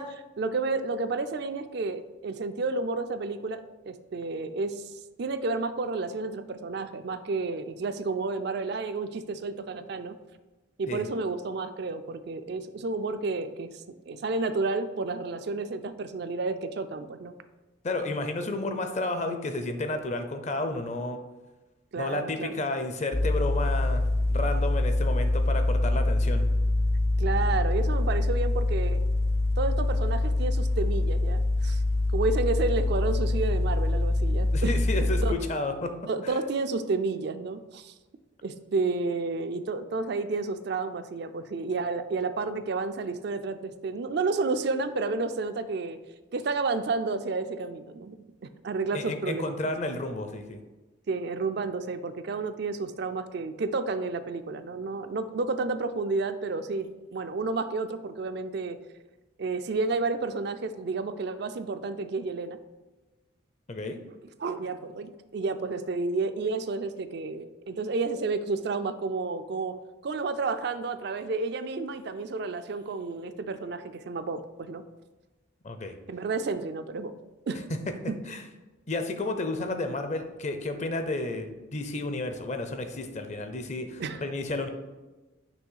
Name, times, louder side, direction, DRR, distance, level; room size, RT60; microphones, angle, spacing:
voice 1, 0.0-4.9 5.2-10.2 10.8-17.3 21.9-22.6 27.2-29.0 29.6-31.8 32.1-34.7 35.2-35.3 36.1-37.9 38.4-46.0 46.3-48.2 48.4-49.5 51.1-58.8 59.4-62.6 64.4-69.8 70.0-74.8 76.1-77.1 77.5-77.6 78.1-78.2 84.0-84.2, right 3 dB, 55° right, 10 dB, 0.4 m, -31 dB
voice 2, 17.8-21.2 21.9-24.0 24.3-26.4 34.5-35.9 36.2-36.4 48.9-50.6 63.7-64.0 75.6-76.0 78.3-78.4 78.9-84.7, left 2 dB, 35° left, 7 dB, 0.5 m, -32 dB
sound 1, 23.1-35.3, left 2 dB, 85° left, 0.8 m, -25 dB
6.1 x 3.1 x 5.6 m, 1.2 s
head